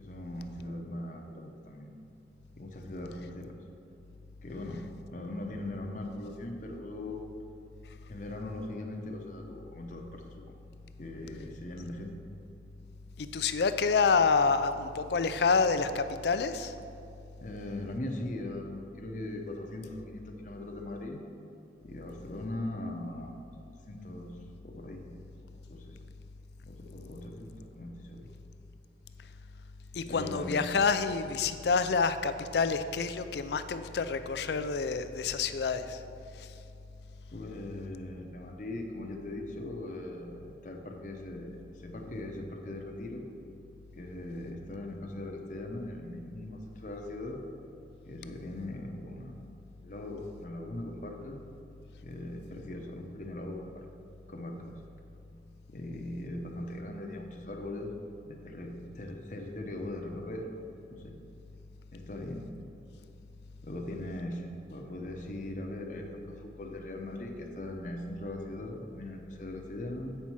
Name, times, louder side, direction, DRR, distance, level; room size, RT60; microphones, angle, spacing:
voice 1, 0.0-1.9 2.6-3.5 4.4-4.8 5.1-7.2 8.1-10.4 11.0-12.2 17.4-21.2 21.8-23.5 23.9-24.3 24.6-25.1 25.7-26.0 26.7-28.3 30.1-30.7 37.3-43.2 43.9-47.4 48.1-49.4 49.8-51.4 52.0-53.9 54.3-54.7 55.7-57.9 58.3-60.5 60.9-61.2 61.9-62.5 63.6-70.2, left 1 dB, 45° left, 2 dB, 0.8 m, -40 dB
voice 2, 13.2-16.7 29.9-36.0 36.3-36.5, left 5 dB, 65° left, 11 dB, 0.4 m, -28 dB
8.5 x 5.6 x 4.6 m, 2.7 s
head